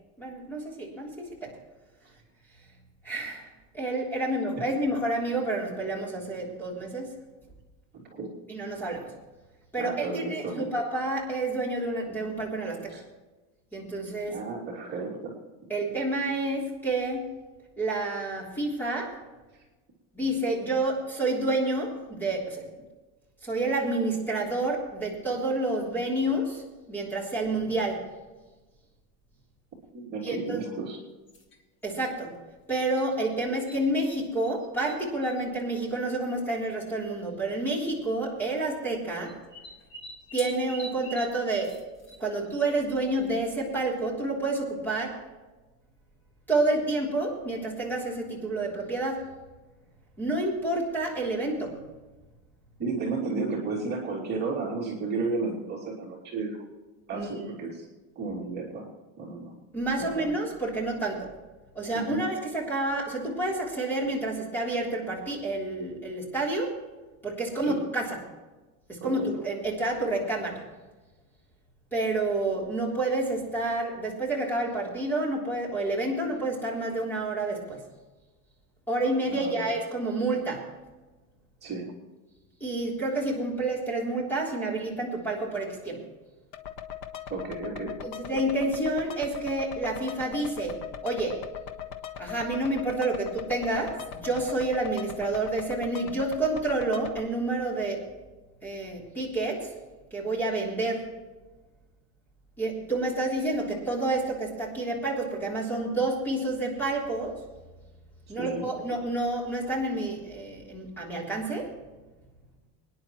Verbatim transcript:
bueno, no sé si, bueno, sí, sí tengo. Él era mi, es mi mejor amigo, pero nos peleamos hace dos meses y no nos hablamos. Pero ah, él tiene, su papá es dueño de, una, de un palco en el Azteca. Y entonces, ah, perfecto. El tema es que la FIFA dice, yo soy dueño de, o sea, soy el administrador de todos los venues mientras sea el mundial. Y entonces, exacto. Pero el tema es que en México, particularmente en México, no sé cómo está en el resto del mundo, pero en México, el Azteca tiene un contrato de, cuando tú eres dueño de ese palco, tú lo puedes ocupar todo el tiempo mientras tengas ese título de propiedad. No importa el evento. Sí, tengo entendido que puedes ir a cualquier hora, ¿no? Si tú quieres ir a las doce de la noche, paso, porque es como un día, ¿no? No, no. Más o menos, porque no tanto. O sea, una vez que se acaba, o sea, tú puedes acceder mientras esté abierto el, partí, el, el estadio, porque es como tu casa, es como tu, entrar a tu recámara. Pero no puedes estar, después de que acaba el partido, no puede, o el evento, no puedes estar más de una hora después. Hora y media ya es como multa. Sí. Y creo que si cumples tres multas, inhabilitan tu palco por X tiempo. Okay, okay. Entonces, la intención es que la FIFA dice, oye, ajá, a mí no me importa lo que tú tengas, yo soy el administrador de ese venue y yo controlo el número de eh, tickets que voy a vender. Y tú me estás diciendo que todo esto que está aquí de palcos, porque además son dos pisos de palcos, no, sí. no, no, no están en mi, eh, en, a mi alcance.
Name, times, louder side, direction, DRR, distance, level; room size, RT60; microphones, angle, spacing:
voice 1, 0.2-1.6 3.0-3.5 3.7-7.1 8.5-9.1 9.7-13.0 13.7-14.4 15.7-17.3 17.8-19.1 20.1-22.7 23.4-26.6 26.9-28.1 30.2-30.6 31.8-32.3 32.7-39.4 40.3-41.8 42.2-45.2 46.5-49.2 50.2-51.7 57.1-57.5 59.7-61.3 61.8-66.7 67.2-68.2 68.9-70.6 71.9-77.8 78.9-80.7 82.6-86.0 88.0-91.4 92.2-98.0 98.6-99.7 100.1-101.1 102.6-107.4 108.3-111.7, right 2 dB, 5° left, -4 dB, 3.6 m, -29 dB
voice 2, 7.9-8.4 9.8-10.7 12.9-13.0 14.3-15.4 29.9-31.0 52.8-56.6 57.1-57.9 58.1-58.9 59.2-59.5 60.0-60.3 61.9-62.3 67.7-67.8 69.0-69.3 79.3-79.7 81.6-81.9 87.3-88.0 108.4-108.7, right 3 dB, 30° right, -4 dB, 2.9 m, -33 dB
sound 1, 31.3-31.6 32.9-34.2 34.5-35.4 36.4-36.5 36.6-36.7 37.7-38.0 39.3-42.5, equal, 35° left, 2.3 m, -44 dB
sound 2, 86.5-97.2, left 10 dB, 70° left, 1.6 m, -40 dB
25.0 x 10.5 x 3.2 m, 1.2 s
cardioid pair, 175°, 36 cm